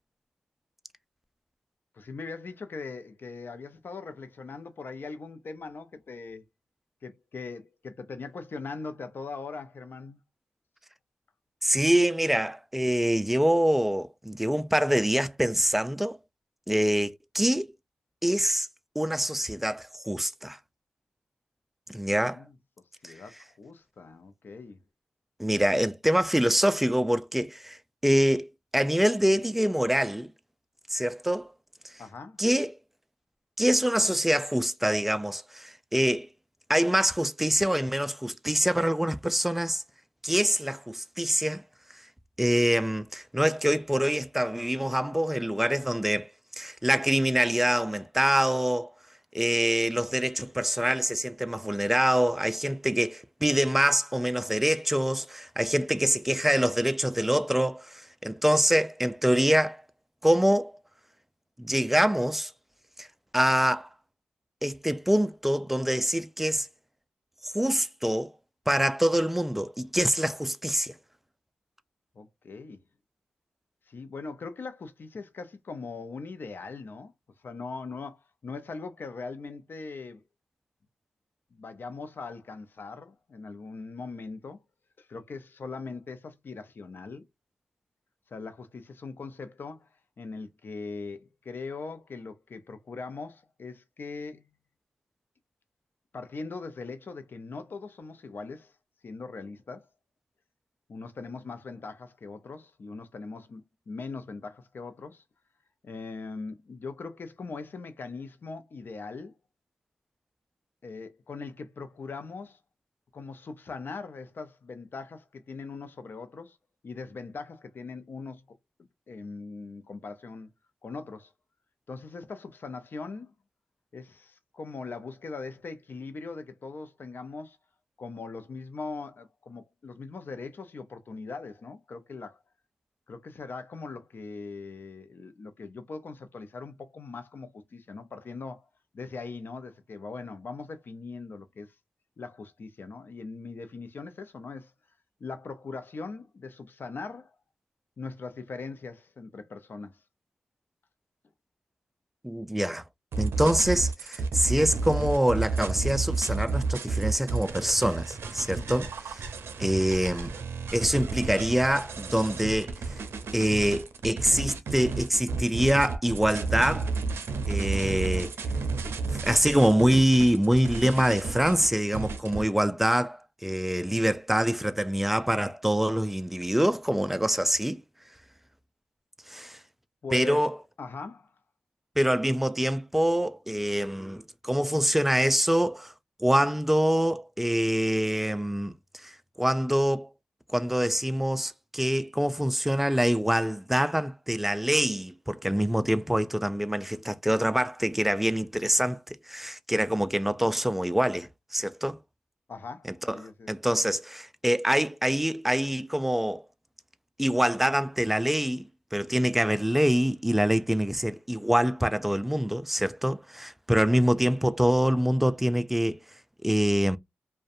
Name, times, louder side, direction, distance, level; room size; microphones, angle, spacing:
voice 1, 1.9-6.5 7.0-10.2 22.2-22.5 23.0-24.8 32.0-32.4 72.1-72.8 73.9-77.1 77.4-80.2 81.5-84.6 85.0-87.3 88.3-89.9 90.2-94.5 96.1-98.7 99.0-99.9 100.9-105.2 105.8-109.4 110.8-112.6 113.1-116.6 116.8-118.4 119.1-120.5 120.8-121.3 121.9-123.3 123.9-127.6 128.0-132.4 133.1-138.7 138.9-141.8 142.2-144.7 145.2-147.3 148.0-150.0 158.5-158.9 180.0-180.5 180.8-181.3 202.5-203.5, left 4 dB, 55° left, 0.5 m, -40 dB
voice 2, 11.6-16.2 16.7-17.7 18.2-18.7 19.0-20.6 21.9-22.4 23.0-23.1 25.4-30.3 30.9-31.5 32.4-32.7 33.6-36.3 36.7-39.8 40.2-41.6 42.4-46.3 46.6-48.9 49.3-59.8 60.2-60.7 61.6-62.5 63.0-63.1 63.3-63.9 64.6-66.7 67.4-68.3 68.7-71.0 152.2-152.8 153.2-158.9 159.6-160.3 160.7-162.8 163.3-166.9 167.5-168.3 169.2-177.8 179.3-179.6 180.1-180.6 182.0-185.9 186.2-190.1 190.5-202.0 203.1-203.2 203.5-206.4 207.2-216.0 216.4-217.0, equal, 5° right, 0.3 m, -25 dB
sound 1, 153.1-172.4, right 4 dB, 80° right, 0.5 m, -32 dB
2.5 x 2.1 x 2.4 m
cardioid pair, 70°, 4 cm